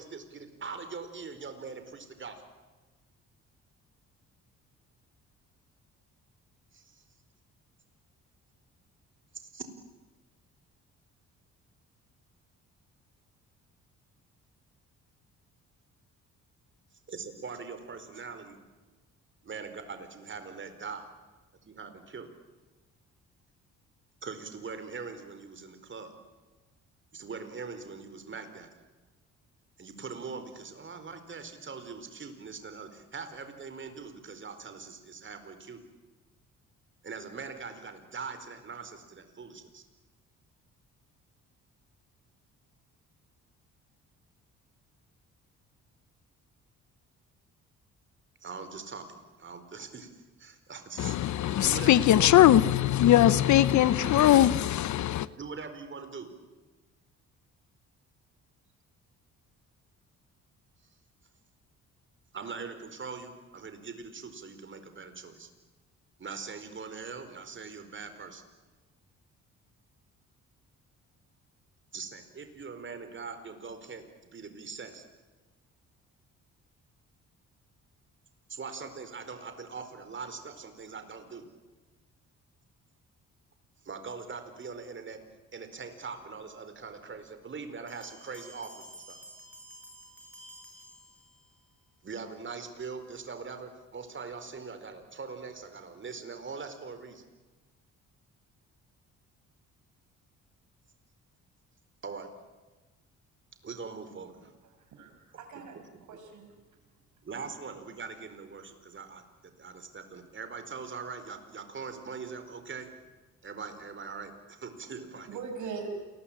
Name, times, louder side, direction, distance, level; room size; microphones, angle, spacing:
voice 1, 0.0-2.4 6.7-7.0 9.5-9.6 17.1-18.6 19.4-21.1 21.6-22.3 24.2-26.1 27.1-28.7 29.8-35.8 37.0-39.8 48.4-50.1 50.4-51.1 51.6-52.6 54.0-54.1 55.4-56.3 62.3-65.5 66.2-68.4 71.9-75.1 78.5-81.5 83.8-85.2 85.5-89.2 92.0-97.2 102.0-102.3 103.6-104.5 105.5-105.8 107.2-112.9 113.4-115.4, right 5 dB, 40° right, 4.6 m, -42 dB
voice 2, 51.0-55.3, left 12 dB, 70° left, 0.9 m, -21 dB
sound 1, 87.9-91.7, equal, 5° left, 7.3 m, -51 dB
voice 3, 105.0-105.8 106.1-106.5 115.3-115.9, right 5 dB, 80° right, 6.9 m, -40 dB
28.5 x 21.5 x 8.8 m
cardioid pair, 90°, 30 cm